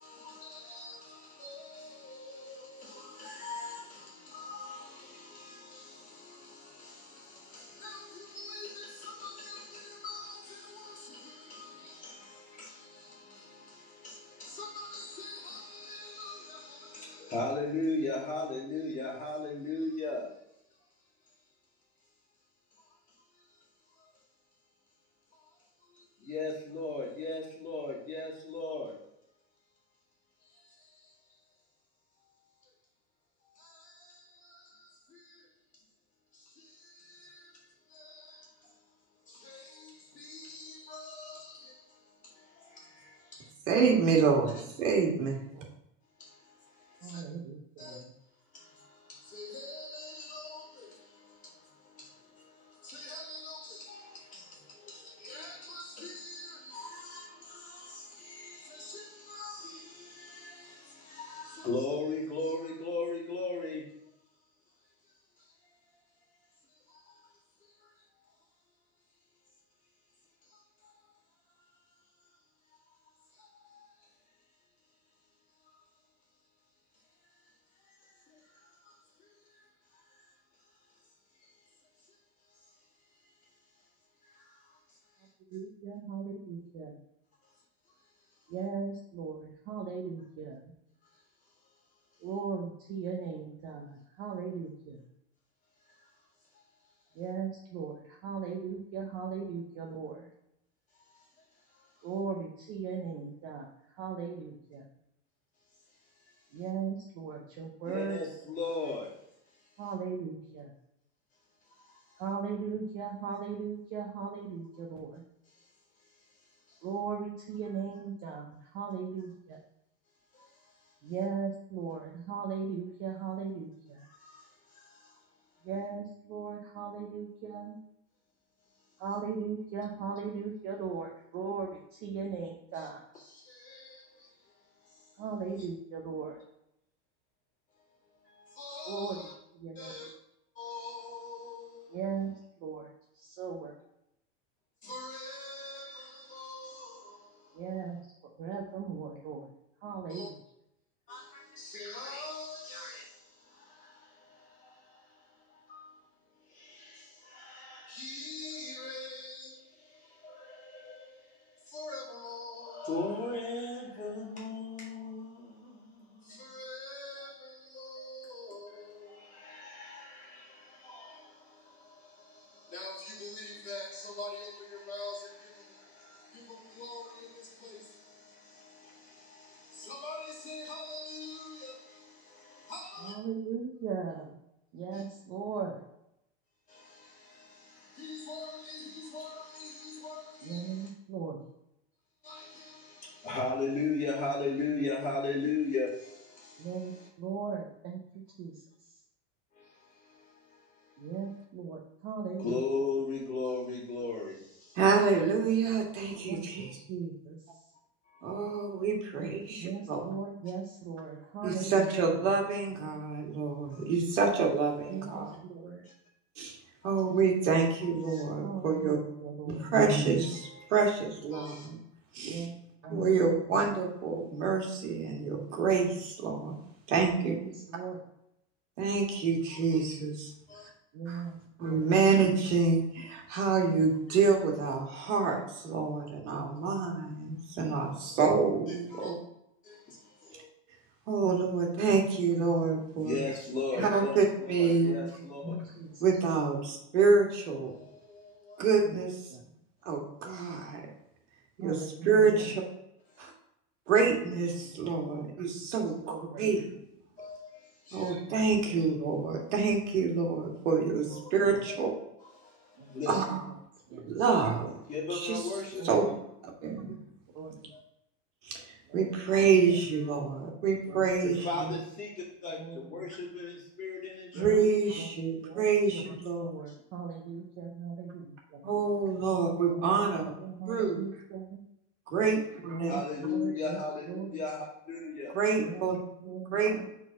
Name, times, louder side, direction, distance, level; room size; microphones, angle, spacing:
voice 1, 0.0-20.3 23.5-23.6 24.0-24.1 25.3-25.5 25.9-28.9 30.4-31.4 33.4-35.5 36.3-38.8 39.3-43.5 46.2-47.2 47.8-48.1 48.5-63.8 65.4-65.5 66.7-67.3 67.8-68.2 70.5-71.0 73.3-74.1 75.7-75.8 77.8-79.6 79.9-80.3 81.4-81.5 82.0-82.2 84.3-85.0 91.1-91.2 95.9-96.1 96.5-96.6 101.0-101.2 101.7-101.9 106.2-106.6 107.8-109.1 109.5-109.8 111.7-112.2 115.5-115.7 116.2-116.4 116.7-116.9 120.3-120.9 124.0-125.2 132.7-132.9 133.1-135.1 138.2-139.3 139.8-140.1 140.6-142.0 144.8-147.6 150.1-150.3 151.1-156.0 156.5-183.2 184.9-185.1 186.7-190.9 192.2-197.1 199.5-201.1 202.4-204.8 206.6-206.7 208.1-208.4 213.7-213.9 215.8-215.9 216.8-217.0 217.8-218.2 220.3-220.7 221.3-221.7 229.5-229.8 230.5-230.7 234.1-234.2 238.7-239.1 239.6-240.5 243.0-245.6 247.6-248.7 253.1-253.3 257.2-258.1 261.1-261.9 262.2-263.2 264.9-265.8 267.7-267.8 271.2-274.7 276.4-276.7 282.9-285.3, left 3 dB, 20° left, 2.0 m, -40 dB
voice 2, 43.7-45.4 204.8-206.7 208.2-210.0 211.4-215.3 216.4-216.6 216.8-219.0 219.5-221.8 222.1-222.4 222.9-226.5 226.9-227.5 228.8-230.3 231.1-231.2 231.6-239.1 241.1-243.2 243.8-244.9 245.4-245.7 246.0-247.7 248.6-249.2 249.9-250.9 251.6-252.6 253.2-253.3 253.9-255.9 256.4-256.6 257.9-261.9 263.1-263.4 264.1-264.7 265.1-265.4 265.8-266.1 266.6-266.9 268.4-268.6 268.9-271.7 274.4-276.4 278.6-280.2 280.7-281.0 282.1-282.9 285.3-286.0 286.5-286.7, right 5 dB, 85° right, 1.8 m, -27 dB
voice 3, 47.0-48.1 85.5-87.0 88.5-90.7 92.2-95.0 97.1-100.3 102.0-103.7 104.0-104.9 106.5-108.2 109.8-110.7 112.2-115.2 116.8-119.6 121.0-124.1 125.6-127.8 129.0-133.0 135.2-136.4 138.8-139.9 141.9-143.7 147.5-148.0 148.4-149.5 149.8-150.4 183.0-184.4 184.7-185.8 190.4-191.4 196.6-198.0 198.4-198.9 201.0-202.6 206.3-207.6 209.1-212.3 214.9-215.8 218.4-219.7 222.2-222.6 222.8-223.1 227.2-228.1 230.9-231.9 235.7-235.9 238.1-238.2 241.2-241.4 241.7-241.8 244.8-246.0 248.8-249.0 249.3-249.4 251.6-252.5 254.3-254.7 255.1-255.3 256.0-256.6 258.3-258.4 258.8-258.9 260.6-261.6 262.8-262.9 263.9-264.1 264.5-264.6 265.7-266.0 267.3-267.5 268.9-269.5 270.9-271.1 271.4-271.5 272.5-273.1 274.3-274.6 275.0-275.1 275.4-275.6 275.9-278.6 279.7-280.0 280.4-281.6 282.6-283.8 284.1-284.4 285.6-286.9, right 6 dB, 40° right, 0.8 m, -39 dB
4.9 x 4.0 x 5.6 m
supercardioid pair, 150°, 36 cm